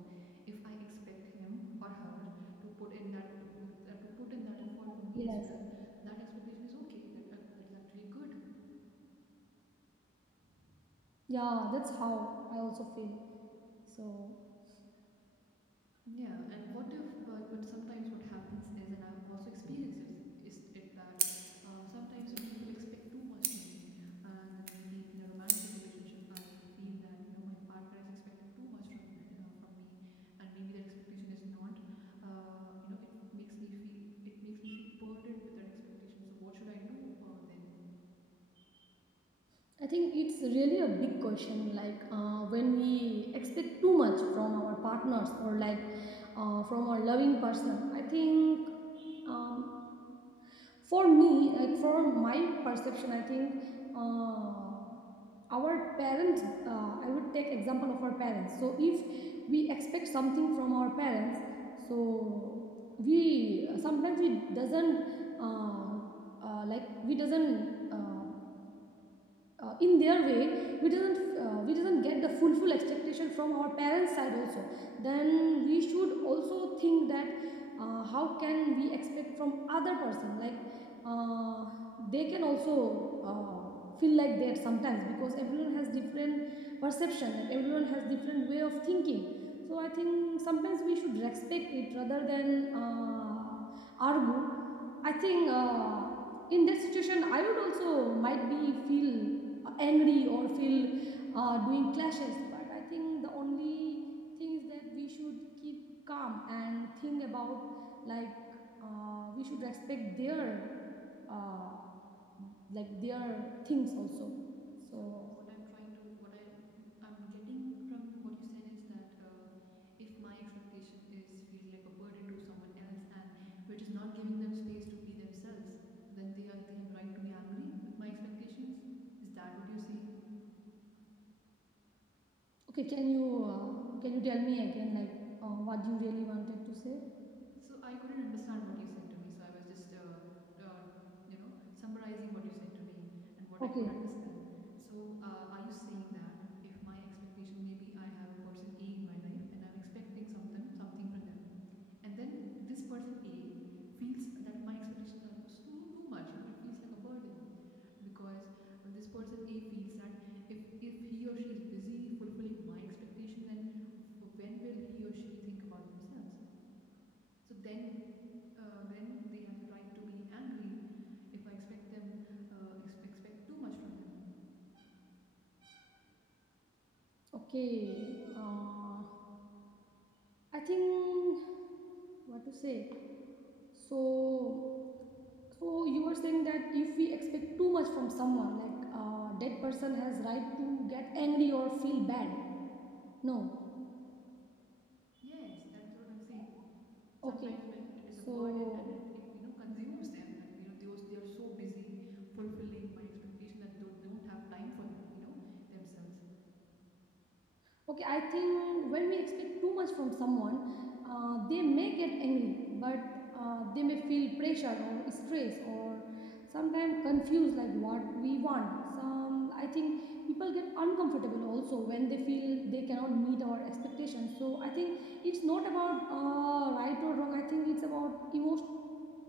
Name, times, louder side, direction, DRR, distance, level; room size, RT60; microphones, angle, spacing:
voice 1, 0.0-8.4 10.5-10.6 16.0-20.1 20.4-22.8 23.1-34.0 34.2-37.7 114.9-119.5 120.0-125.7 126.1-128.8 129.2-130.1 137.6-140.2 140.6-140.9 141.3-143.1 143.4-144.4 144.8-146.4 146.6-151.4 152.0-153.5 154.0-157.4 157.8-166.3 167.5-167.9 168.6-170.8 171.3-174.1 195.2-196.6 197.3-206.1, equal, 80° right, 1 dB, 1.2 m, -48 dB
voice 2, 11.3-13.2 14.0-14.3 34.7-34.8 39.8-48.6 49.0-49.7 50.5-55.0 55.5-61.4 61.9-62.6 63.0-66.0 66.4-68.4 69.6-80.6 81.0-89.3 89.7-94.5 95.0-96.1 96.5-99.4 99.6-104.0 104.4-105.8 106.1-107.6 108.0-108.3 108.8-110.7 111.3-111.8 112.4-114.3 114.9-115.3 132.7-135.1 135.4-137.0 143.6-143.9 175.6-175.8 177.3-179.1 180.5-181.4 182.3-182.8 183.9-184.6 185.6-192.4 193.2-193.5 197.2-197.6 198.3-199.0 207.9-210.6 211.0-213.0 213.3-219.9 220.3-228.7, right 2 dB, 25° right, 4 dB, 0.3 m, -33 dB
essen mysounds liam, 21.1-26.6, right 8 dB, 50° right, 0.7 m, -42 dB
11.5 x 4.2 x 6.3 m, 3.0 s
head